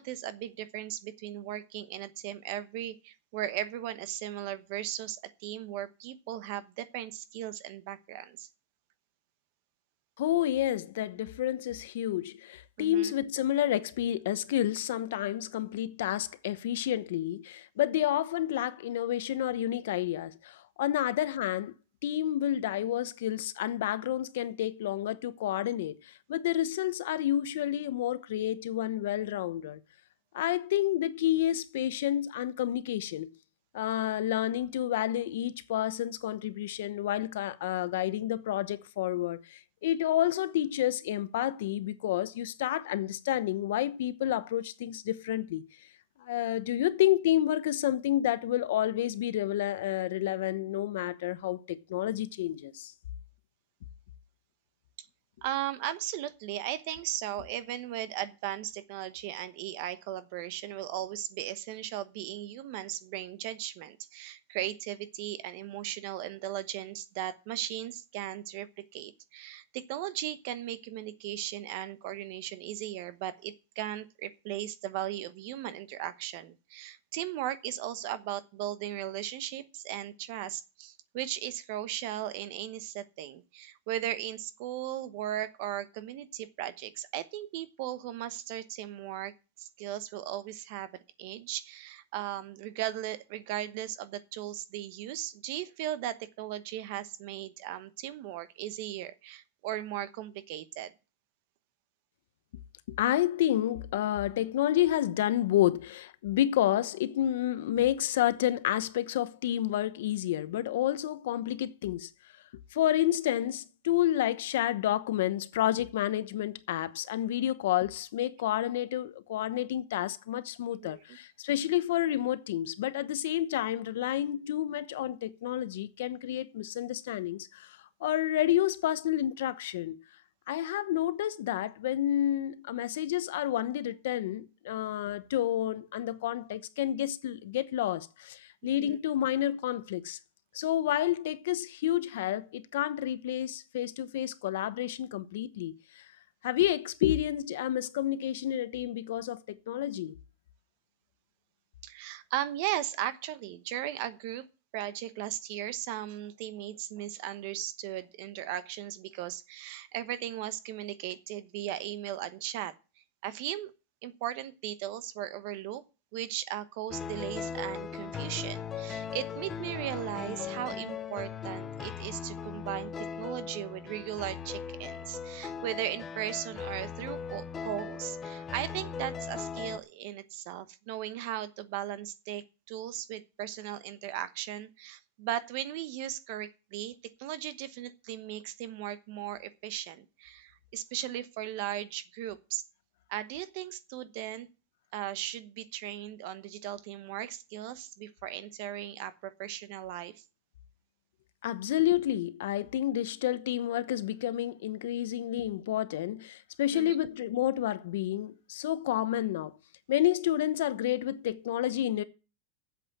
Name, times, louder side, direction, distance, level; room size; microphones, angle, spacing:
voice 1, 0.0-8.5 12.8-13.1 55.0-55.1 55.4-89.3 89.6-90.9 91.2-100.9 120.8-121.0 138.6-139.0 151.8-154.5 154.7-162.7 163.2-163.7 164.0-165.8 166.1-172.9 173.2-186.9 187.2-192.6 193.1-194.5 194.9-200.2 206.7-207.0, right 13 dB, 45° right, 1.0 m, -37 dB
voice 2, 10.2-21.7 22.0-29.8 30.3-33.3 33.7-45.7 46.2-52.9 102.9-112.1 112.7-130.0 130.5-140.2 140.5-146.1 146.4-150.2 201.4-209.5 209.9-212.0, left 12 dB, 70° left, 1.0 m, -30 dB
sound 1, 166.9-179.8, left 7 dB, 15° left, 0.6 m, -39 dB
8.3 x 7.9 x 8.9 m
supercardioid pair, 180°, 0 cm